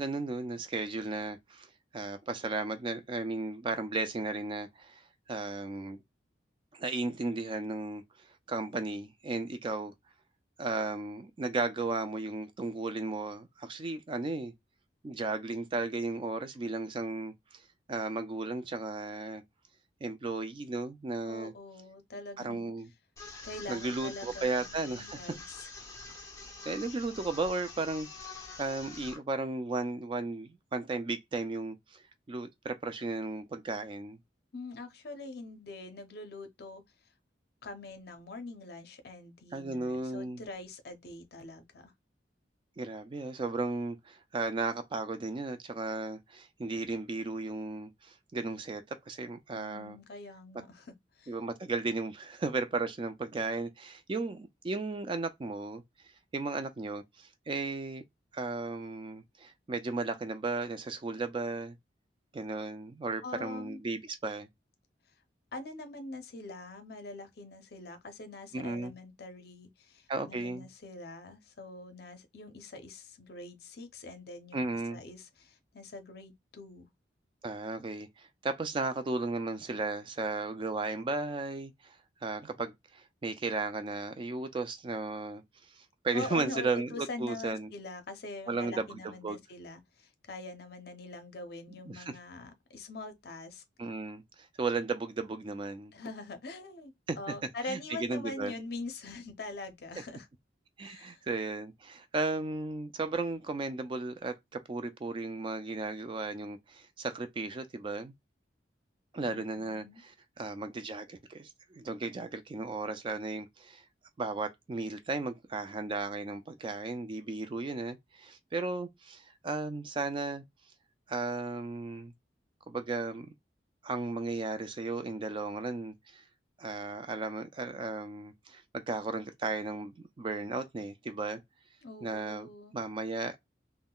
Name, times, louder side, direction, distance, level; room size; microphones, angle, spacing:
voice 1, 0.0-1.7 1.9-5.0 5.3-6.0 6.7-9.9 10.6-14.5 15.0-17.6 17.9-19.4 20.0-21.5 22.4-22.9 23.7-25.2 26.5-34.2 39.5-40.4 42.8-50.0 51.3-55.8 56.3-58.0 58.3-61.7 62.3-64.5 68.5-68.9 70.1-70.7 74.5-75.0 77.4-82.0 82.2-85.4 85.7-87.7 88.5-89.4 91.9-92.2 93.8-95.9 97.1-97.2 97.6-98.6 100.8-108.1 109.1-113.8 114.2-120.4 121.1-122.1 122.7-123.3 123.8-126.2 126.6-131.4 132.0-133.4, right 3 dB, 25° right, 0.3 m, -35 dB
voice 2, 21.3-22.7 23.4-25.7 34.5-36.8 37.6-41.9 49.5-51.3 63.2-63.8 65.5-76.9 86.1-93.6 95.9-100.3 100.8-101.2 109.2-110.0 131.8-132.8, left 2 dB, 60° left, 0.7 m, -44 dB
sound 1, 23.2-29.2, left 3 dB, 15° left, 0.8 m, -46 dB
3.6 x 2.0 x 2.3 m
head